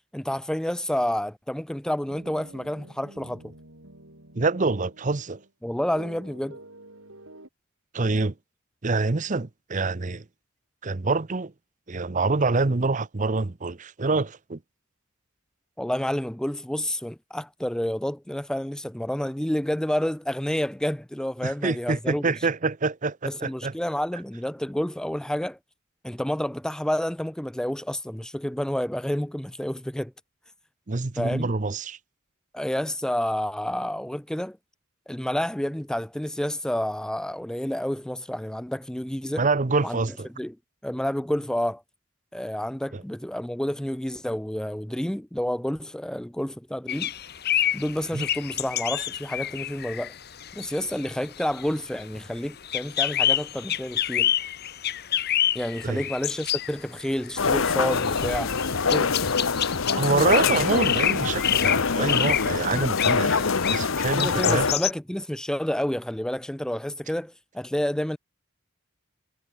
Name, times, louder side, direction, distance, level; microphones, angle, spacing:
voice 1, 0.1-3.4 5.6-6.6 15.8-22.2 23.3-25.6 26.0-30.1 31.2-31.5 32.5-34.6 35.1-39.4 39.8-40.0 40.4-40.6 40.8-41.8 42.3-47.1 47.7-50.1 50.5-54.3 55.5-58.6 58.9-59.2 64.2-68.2, equal, 5° left, 0.4 m, -29 dB
sound 1, 2.1-5.5 5.9-7.5, right 1 dB, 75° right, 6.8 m, -48 dB
voice 2, 4.3-5.4 7.9-8.3 8.8-10.2 10.8-11.5 11.9-14.6 21.4-23.7 30.9-32.0 39.4-40.3 42.9-43.0 48.1-48.3 55.8-56.0 59.9-64.7, right 3 dB, 40° right, 0.8 m, -26 dB
sound 2, 46.9-64.9, left 11 dB, 50° left, 1.2 m, -28 dB
sound 3, 57.4-64.8, left 5 dB, 75° left, 1.0 m, -24 dB
head